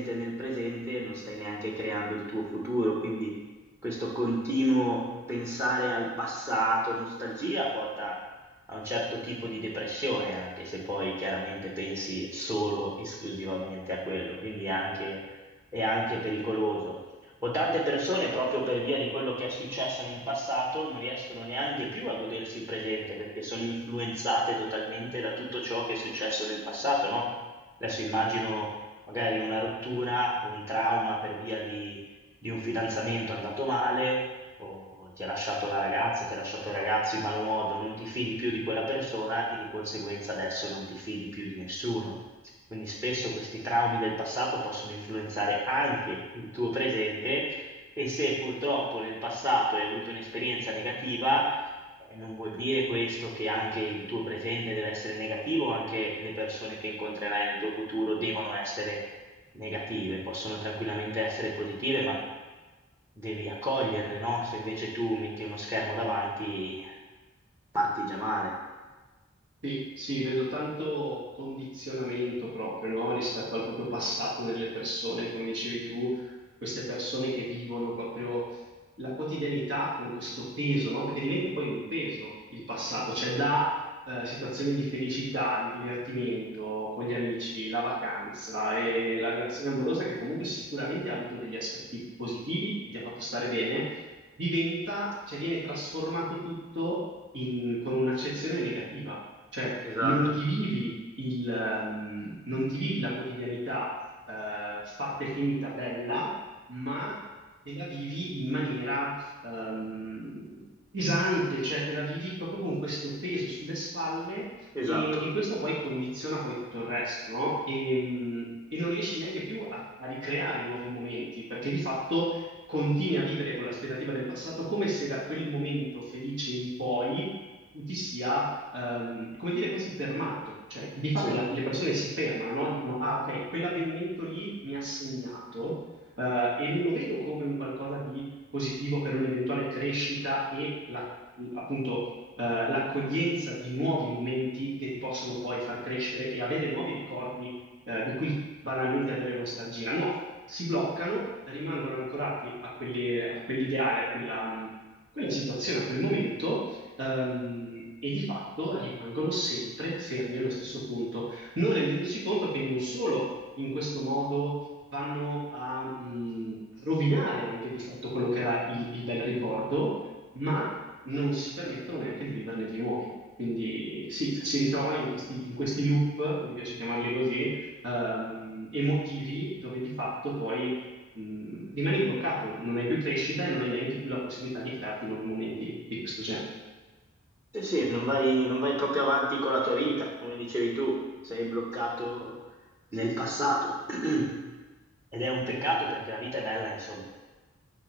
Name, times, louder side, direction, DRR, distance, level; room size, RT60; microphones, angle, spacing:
voice 1, 0.0-3.4 3.8-8.2 8.7-15.2 15.7-17.0 17.4-27.3 27.8-28.7 29.1-32.0 32.4-34.2 34.6-42.1 42.7-47.6 48.0-51.7 52.1-59.0 59.5-62.2 63.2-67.0 67.7-68.5 99.8-100.1 114.7-115.3 131.2-131.4 187.5-191.0 191.2-192.3 192.9-194.4 195.1-197.0, equal, 15° right, -4 dB, 1.0 m, -30 dB
voice 2, 69.6-76.1 76.6-78.4 79.0-83.8 84.1-93.8 94.4-97.0 97.3-99.2 99.5-99.7 100.0-100.9 101.2-103.9 104.3-106.3 106.7-107.2 107.6-110.7 110.9-114.5 114.9-127.3 127.7-135.7 136.2-138.2 138.5-141.0 141.4-142.0 142.4-147.5 147.9-148.4 148.6-150.2 150.5-154.7 155.1-156.6 157.0-163.3 163.6-164.6 164.9-169.9 170.3-170.7 171.0-173.1 173.4-177.5 177.8-180.7 181.1-186.4 195.5-195.6, right 1 dB, 75° right, -6 dB, 1.5 m, -31 dB
4.9 x 4.6 x 4.5 m, 1.2 s
head